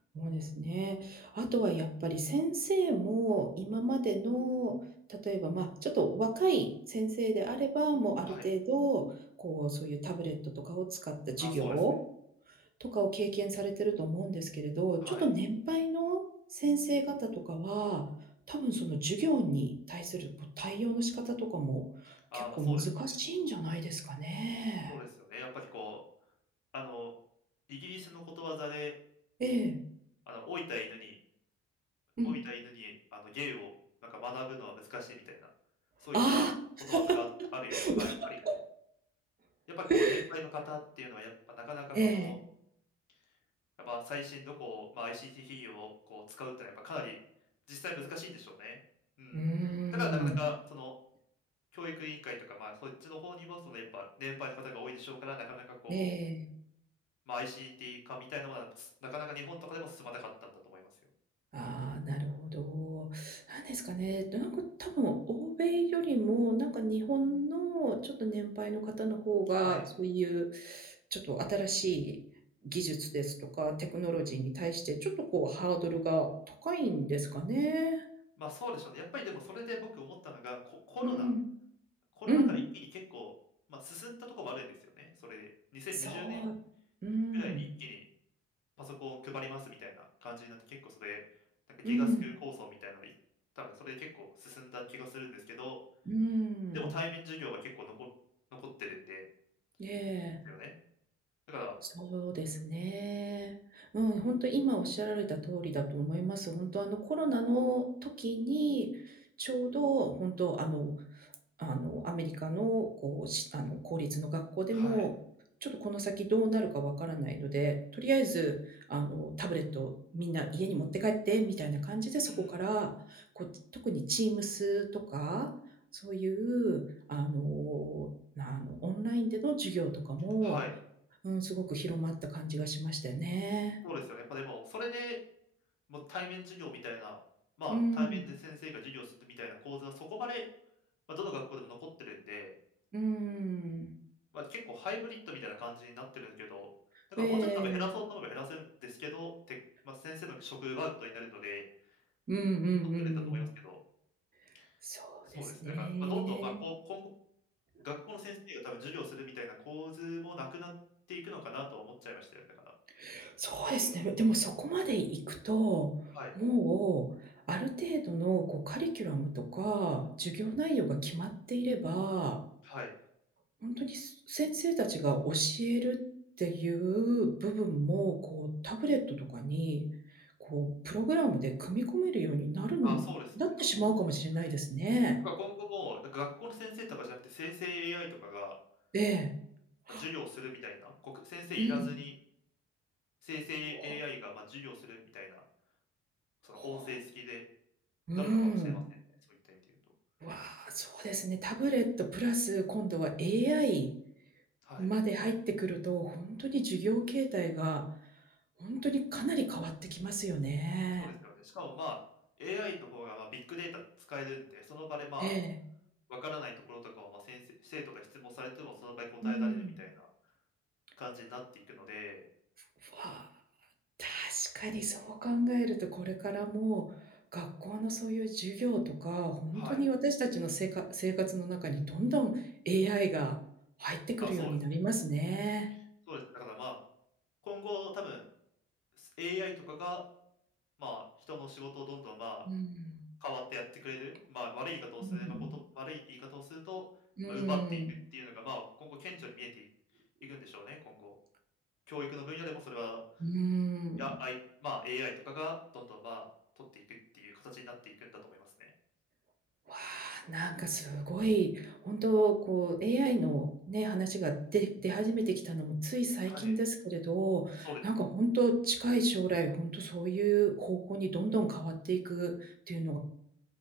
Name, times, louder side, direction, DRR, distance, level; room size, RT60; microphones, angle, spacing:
voice 1, 0.1-4.8 5.1-12.0 12.8-16.2 16.5-18.1 18.5-25.0 29.4-29.8 32.2-32.4 36.1-36.5 36.9-38.1 38.4-38.5 39.9-40.2 41.9-42.4 49.3-50.3 55.9-56.5 61.5-72.2 72.6-78.1 81.0-81.4 82.3-82.6 86.0-86.5 87.0-87.7 91.8-92.2 96.1-96.9 99.8-100.4 102.0-111.3 111.6-115.1 115.6-125.5 125.9-128.1 128.4-130.6 131.2-133.8 137.7-138.3 142.9-143.9 147.2-147.9 152.3-153.4 154.8-156.6 163.0-172.4 173.6-176.0 176.4-179.9 180.4-183.0 183.4-185.2 188.9-189.3 189.9-190.0 191.6-191.9 196.5-196.9 198.1-198.8 200.2-203.9 204.8-207.9 208.6-211.1 215.2-215.6 219.2-219.7 222.8-223.3 224.0-233.4 233.8-235.7 242.5-243.0 245.0-245.5 247.2-247.9 253.2-254.1 259.7-273.0, right 3 dB, 25° right, 4 dB, 0.7 m, -32 dB
voice 2, 11.4-11.8 15.0-15.2 22.3-22.8 24.9-26.0 26.7-27.1 27.7-28.9 30.3-31.1 32.2-33.7 34.1-35.5 36.0-36.5 36.9-37.3 37.6-38.1 39.8-42.3 43.9-47.2 47.7-48.8 49.2-49.4 49.9-50.9 51.7-56.1 57.3-60.9 69.5-69.8 78.4-81.3 82.2-82.6 83.1-83.3 83.7-86.5 87.3-88.0 88.8-91.2 91.8-93.1 93.6-95.8 96.7-98.1 98.5-99.2 100.4-100.7 101.5-101.7 114.7-115.0 122.3-122.5 130.4-130.7 133.8-135.2 135.9-137.2 137.6-140.4 141.1-142.5 144.3-146.7 147.1-149.6 149.8-151.6 153.0-153.8 154.5-154.7 155.3-157.1 157.8-160.7 161.1-162.5 166.1-166.3 172.6-172.9 182.8-183.2 183.6-183.9 184.3-184.5 185.2-188.5 190.0-192.1 193.2-195.4 196.4-197.4 198.1-198.3 198.6-198.8 199.5-199.7 204.6-204.9 211.0-212.0 212.4-213.7 214.1-215.4 216.1-220.1 221.0-222.2 229.5-229.8 234.2-234.5 236.1-236.8 237.4-238.2 239.0-240.0 240.8-242.4 243.2-246.8 247.3-247.8 248.1-249.7 250.2-251.1 251.9-253.0 254.0-254.4 254.6-256.3 256.7-256.8 257.1-258.7 266.3-266.5 267.6-267.8, left 3 dB, 60° left, 2 dB, 0.9 m, -42 dB
2.9 x 2.5 x 2.5 m, 0.69 s
figure-of-eight pair, 45°, 34 cm